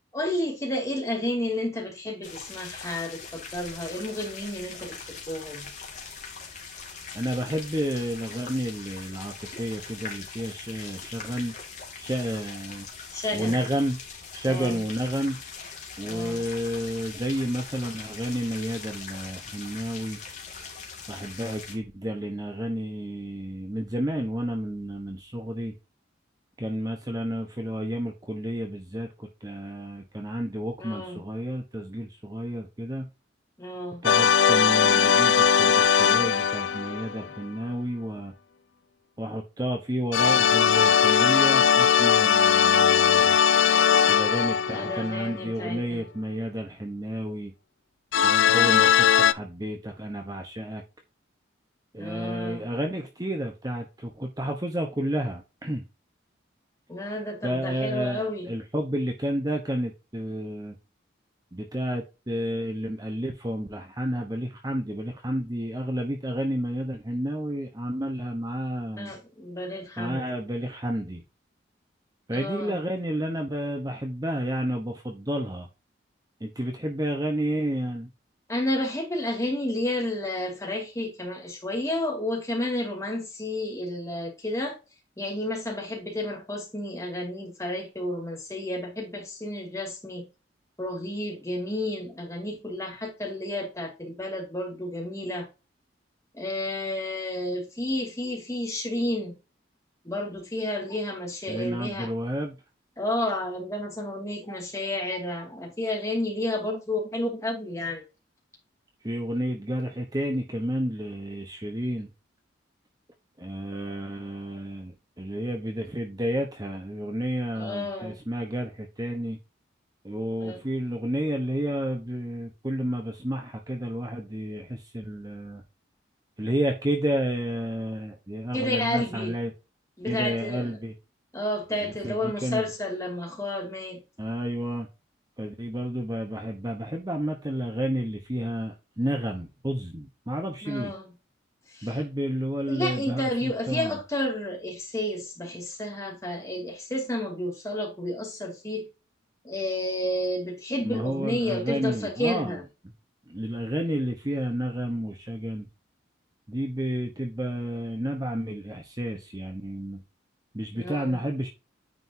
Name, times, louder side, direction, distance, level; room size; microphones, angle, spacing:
voice 1, 0.1-5.7 13.1-13.6 14.4-14.8 16.0-16.4 30.8-31.2 33.6-34.0 44.7-46.0 52.0-52.7 56.9-58.5 69.0-70.3 72.3-72.8 78.5-84.8 85.2-90.2 90.8-95.5 96.3-99.4 100.0-102.1 103.0-108.0 117.5-118.2 120.4-120.6 128.5-129.3 130.0-130.7 131.3-134.0 140.6-141.1 141.7-142.0 142.7-148.9 149.4-152.6 160.7-161.2, left 1 dB, 15° left, 2.4 m, -31 dB
sound 1, 2.2-21.7, left 5 dB, 40° left, 2.2 m, -41 dB
voice 2, 7.1-11.5 12.0-12.9 13.3-14.0 14.3-15.4 16.0-20.2 21.1-25.7 26.6-33.1 34.0-38.3 39.2-43.4 44.1-47.5 48.2-50.8 51.9-55.8 57.4-60.7 61.5-69.1 70.0-71.2 72.3-75.7 76.4-78.1 101.5-102.6 109.0-112.1 113.4-119.4 120.0-125.6 126.4-129.5 130.1-130.9 131.8-132.7 134.2-134.9 135.4-140.9 141.8-143.9 150.8-152.6 153.3-155.7 156.5-160.0 160.5-161.5, equal, 20° right, 1.0 m, -31 dB
sound 2, 34.0-37.4 40.1-45.5 48.1-49.3, left 7 dB, 75° left, 0.4 m, -20 dB
9.5 x 5.2 x 2.8 m
head